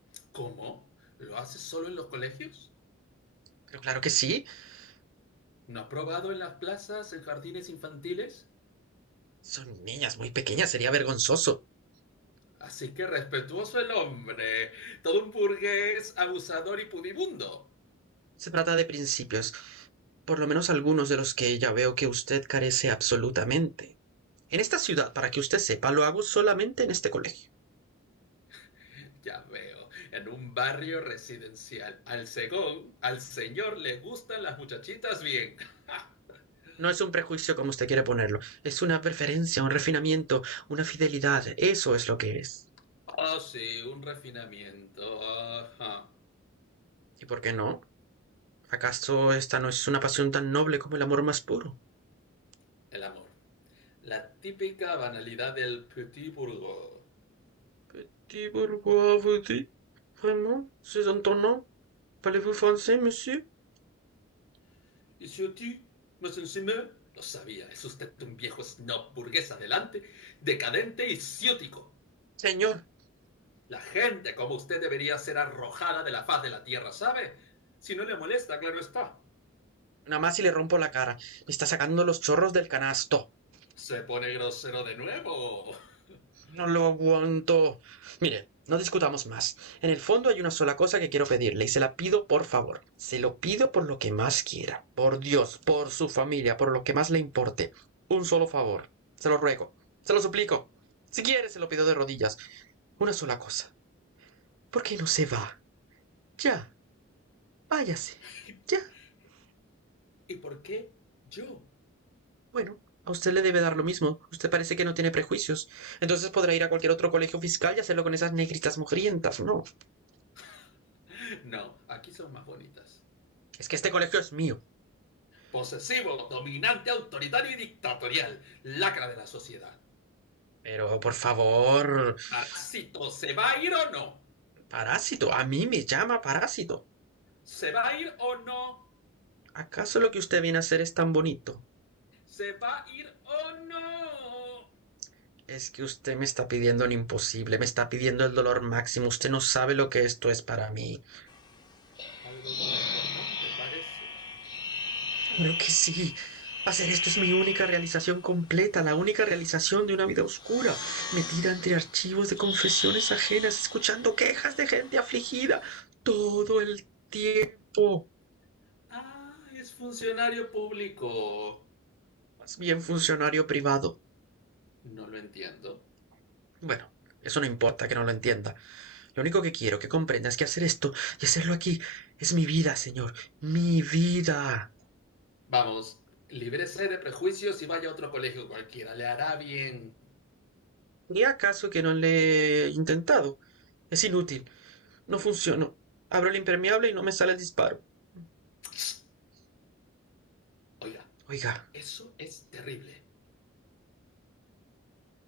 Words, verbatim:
¿Cómo? ¿Lo haces solo en los colegios? Pero claro que sí. ¿No has probado en las plazas, en jardines infantiles? Son niñas muy pequeñas, sería vergonzoso. Así que respetuoso el hombre. Todo un burgués, abusador y pudibundo. Se trata de principios, por lo menos algunos de los que ya veo que usted carece absolutamente. En esta ciudad, para que usted sepa, lo hago solamente en este colegio. Ya veo, en un barrio residencial. Al según, al señor le gustan las muchachitas bien. No es un prejuicio como usted quiere ponerlo. Es una preferencia, un refinamiento, una fidelidad. Eso es lo que es. Oh, sí, un refinamiento. Ajá. ¿Y por qué no? ¿Acaso esta no es una pasión tan noble como el amor más puro? El amor. La típica banalidad del petit bourgeois. Petit bourgeois, vous dites? Vraiment? C'est étonnant. Parlez-vous français, monsieur? ¿Y si tú, más encima? Lo sabía, es usted un viejo snob burgués adelante, decadente y ciútico. Señor. La gente como usted debería ser arrojada de la faz de la tierra, ¿sabe? Si no le molesta, claro está. Nada más si le rompo la cara. Me está sacando los chorros del canasto. Se pone grosero de nuevo. No lo aguanto. Mire, no discutamos más. En el fondo hay una sola cosa que quiero pedirle y se la pido por favor. Se lo pido por lo que más quiera. Por Dios, por su familia, por lo que más le importe. Un solo favor. Se lo ruego. Se lo suplico. Si quiere, se lo pido de rodillas. Una sola cosa. ¿Por qué no se va? Ya. Váyase. Ya. ¿Y por qué yo? Bueno, a usted le debe dar lo mismo. Usted parece que no tiene prejuicios. Entonces podrá ir a cualquier otro colegio fiscal y hacerlo con esas negritas mugrientas, ¿no? No, aquí son más bonitas. Es que este colegio es mío. Posesivo, dominante, autoritario y dictatorial. Lacra de la sociedad. Pero, por favor... Parásito, ¿se va a ir o no? Parásito, a mí me llama parásito. ¿Se va a ir o no? ¿Acaso lo que usted viene a hacer es tan bonito? ¿Se va a ir o no? Es que usted me está pidiendo un imposible, me está pidiendo el dolor máximo. Usted no sabe lo que esto es para mí. Algo muy importante, parece. Claro que sí. Hacer esto es mi única realización completa, la única realización de una vida oscura, metida entre archivos de confesiones ajenas, escuchando quejas de gente afligida todo el tiempo. Ah, es funcionario público. Más bien funcionario privado. No lo entiendo. Bueno, eso no importa que no lo entienda. Lo único que quiero que comprenda es que hacer esto y hacerlo aquí es mi vida, señor. Mi vida. Vamos. Líbrese de prejuicios y vaya a otro colegio cualquiera. Le hará bien. ¿Y acaso que no le he intentado? Es inútil. No funcionó. Abro el impermeable y no me sale el disparo. Oiga. Oiga. Eso es terrible.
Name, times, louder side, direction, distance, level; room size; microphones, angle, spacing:
voice 1, 0.3-0.9 1.2-2.7 5.7-8.4 12.6-17.7 28.5-36.8 43.2-46.1 52.9-53.3 54.0-57.0 65.2-65.8 66.2-71.9 73.7-77.4 77.8-79.2 83.8-86.2 108.2-108.6 110.3-110.9 111.3-111.7 120.4-120.7 121.1-123.0 125.5-129.8 132.3-134.2 137.5-138.8 142.3-144.7 152.2-154.1 168.9-171.6 174.8-175.8 185.5-186.0 186.3-189.9 198.6-199.0 200.8-201.1 201.7-203.0, left 4 dB, 65° left, 0.7 m, -34 dB
voice 2, 3.8-4.9 9.5-11.6 18.4-19.8 20.3-23.9 24.5-27.4 36.8-42.6 47.3-47.8 48.7-51.7 57.9-59.6 60.2-61.6 62.2-63.4 72.4-72.8 80.1-83.2 86.5-88.4 88.7-97.7 98.1-98.9 99.2-99.7 100.1-100.6 101.1-102.6 103.0-103.7 104.7-105.5 106.4-106.7 107.7-108.2 108.7-108.9 112.5-112.8 113.1-119.6 123.6-124.6 130.6-132.6 134.7-136.8 139.5-141.6 145.5-151.2 155.3-166.8 167.1-168.0 172.6-173.9 176.6-176.9 177.2-184.7 191.1-193.3 193.9-194.4 195.1-195.7 196.1-197.8 198.1-198.3 201.3-201.6, right 5 dB, 85° right, 0.6 m, -27 dB
sound 1, 152.0-158.2 159.0-159.6 160.3-165.7, left 4 dB, 20° left, 0.4 m, -34 dB
4.6 x 2.9 x 3.8 m
head